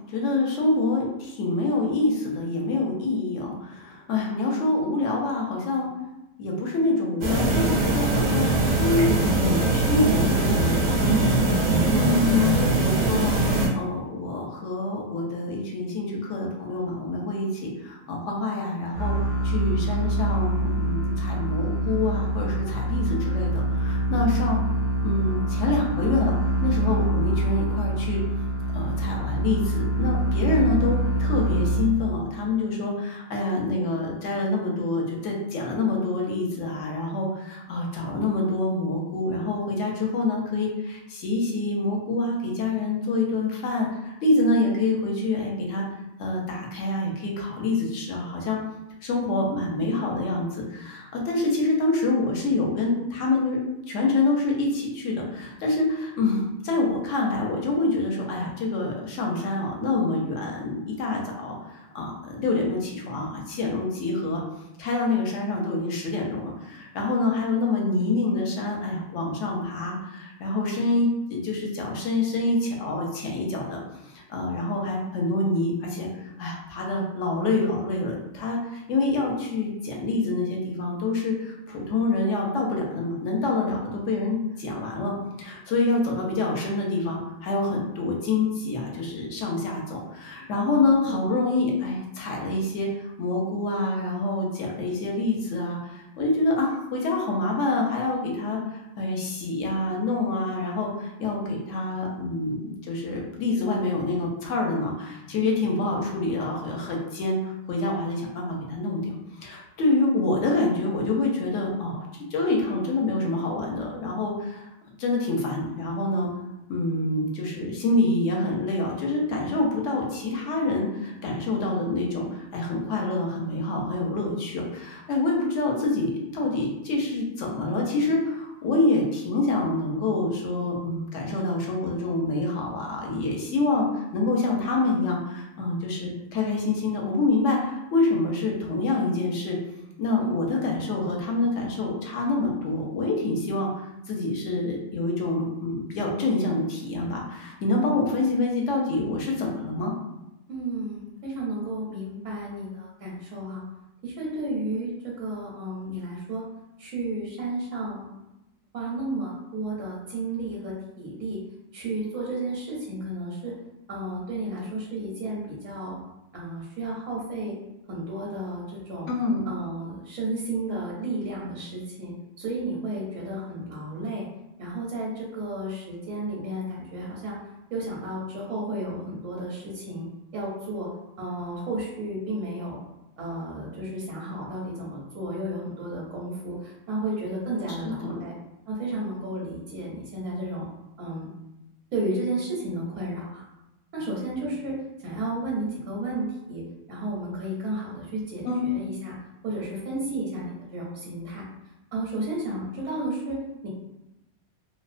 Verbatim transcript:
觉得生活挺没有意思的，也没有意义哦。哎，你要说无聊吧，好像也不是那种无聊的无聊，就是身边人的比如说，呃，我和我的一群兴趣课的朋友嘛，我们会一起呃画画呀，然后去山上嗯采蘑菇啊，或者是采栗子之类的。那上嗯前两个月了，那时候我们一群人一块儿去呃采完栗子，那别人呢都特别兴奋哦，他们就说，哎呀，那个摘了那么多，就在捡了那么多栗子啊，然后啊、找了那么多蘑菇，然后回家之后呢，可以洗一洗蘑菇啊，给家人做一顿饭，栗子呢也可以回去哎给它呃打开啊，也可以烤栗子吃啊，好像生活蛮美好的样子。呃，但是其实当时我是有跟他们就是全程都是一起去的，但是，嗯，在我看来，我就会觉得说，哎呀，这个上山啊那么远，一大早啊六点钟起床啊，七点钟集合，开到那个山上都已经十点钟了。然后呢，还有那么泥泞的山，哎呀，往上爬，然后深一就是脚深深一脚浅一脚的，呃，然后还很多泥，而且哎呀，爬的老累老累了。他因为要去捡栗子那些地方都是普通人要到不了的嘛，能到得了的都被人捡完了，所以要走到比较深的地方，还有很多荆棘啊，就是上下走。然后呢，好不容易哎采了一些蘑菇啊，然后捡了一些栗子啊，我就觉得啊，回家好麻烦啊，还要给它呃洗呀、弄啊，然后要给它嗯，就是栗子外面有那个刺儿的嘛，其实也挺不好处理的，很很尖，回家我还得想办法给它弄掉。对于我的感觉，我就会觉得，哦，这这一趟真的没有什么好玩的，然后真的挺烦，然后呢，嗯，就是心里也很累啊，就是感受不到其他人感受到的那种，哎，很快乐、很美好、很有乐趣啊。哎，我也不知道自己到底这是怎么了。其实我也挺想能够说，嗯，感受到生活的这种美好啊，也希望能够像他们一样，嗯，就是开开心心的。我不明白为什么是同样一件事，那我的感受和他们的感受差那么多。我也挺希望自己是有一种嗯比较正向的体验吧。你能帮我分析分析，到底我是怎么了吗？嗯，非常能够明白你的感受哈。的确，对于这个，嗯，你来说，去山上花那么多的精力和体力去做这件事情，可能是，呃，对你来说是一件比较，呃，需要耗费很多的这种，嗯呃，身心的力量的事情，所以你会觉得很劳累。然后在这个时间里面，感觉好像又想到之后会有很多的事情要做，呃，后续并没有，呃，就是想好到底怎么做，又有很多的功夫，那会觉得更加的是的，劳累。那非常能够理解你现在这种，嗯，对于这件事情的困扰哈。那首先就是想要问你几个问题，然后我们可以更好的去解决嗯。一下，或者是分析一下你的这种心态。呃，首先想知道的是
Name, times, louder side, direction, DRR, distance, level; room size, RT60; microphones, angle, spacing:
voice 1, 0.1-5.9 6.4-19.1 19.4-24.6 25.0-26.4 26.6-28.2 28.7-45.9 46.2-48.6 49.0-53.6 53.9-64.4 64.8-73.8 74.1-92.9 93.2-109.1 109.4-112.0 112.3-114.7 115.0-116.3 116.7-139.6 140.0-143.7 144.1-149.9 169.1-169.4 187.8-188.1 198.4-198.6, left 2 dB, 75° left, -1 dB, 0.9 m, -26 dB
sound 1, 7.2-13.7, right 2 dB, 60° right, 0.4 m, -22 dB
sound 2, 18.9-32.3, right 1 dB, 40° left, 0.7 m, -25 dB
voice 2, 90.8-91.3 105.4-105.6 140.2-140.4 147.7-148.0 150.5-153.6 154.0-156.4 156.8-158.1 158.7-161.4 161.7-163.6 163.9-166.0 166.3-167.5 167.9-169.1 169.5-174.2 174.6-177.4 177.7-180.1 180.3-180.9 181.2-182.8 183.2-188.3 188.7-190.7 191.0-191.3 191.9-193.4 193.9-194.8 195.0-199.2 199.4-201.5 201.9-203.4 203.6-203.7, right 1 dB, 80° right, -4 dB, 1.0 m, -32 dB
2.5 x 2.0 x 2.4 m, 0.93 s
omnidirectional pair, 1.3 m